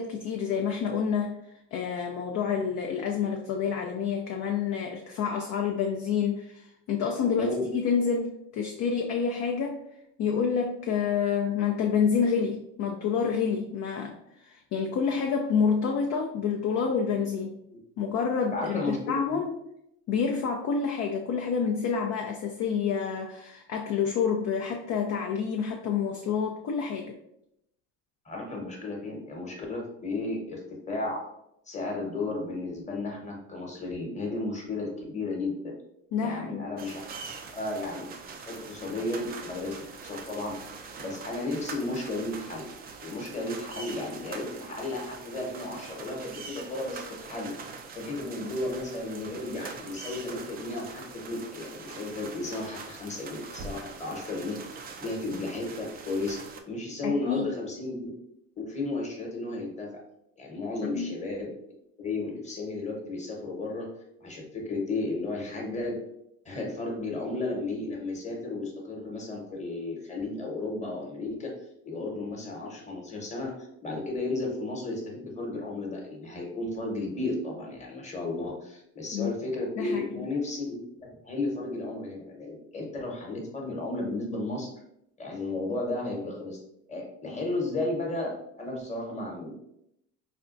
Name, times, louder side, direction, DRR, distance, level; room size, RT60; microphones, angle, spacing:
voice 1, 0.0-1.4 1.7-9.8 10.2-17.6 18.0-19.5 20.1-27.2 36.1-36.7 57.0-57.5 60.8-61.2 79.1-79.3 79.8-80.0, left 6 dB, 45° left, 2 dB, 0.5 m, -28 dB
voice 2, 7.2-7.7 17.7-17.8 18.5-19.5 28.2-31.2 31.7-35.7 36.2-37.0 37.5-38.1 38.5-40.6 41.0-42.7 43.0-47.5 47.9-54.6 55.0-56.4 56.7-58.1 58.6-60.0 60.4-61.5 62.0-63.9 64.2-66.0 66.4-71.5 71.8-73.5 73.8-84.7 85.2-86.6 86.9-89.6, left 2 dB, 15° left, -1 dB, 1.0 m, -34 dB
sound 1, 36.8-56.6, right 4 dB, 25° right, 0.3 m, -43 dB
4.2 x 2.3 x 2.5 m, 0.79 s
supercardioid pair, 90°, 39 cm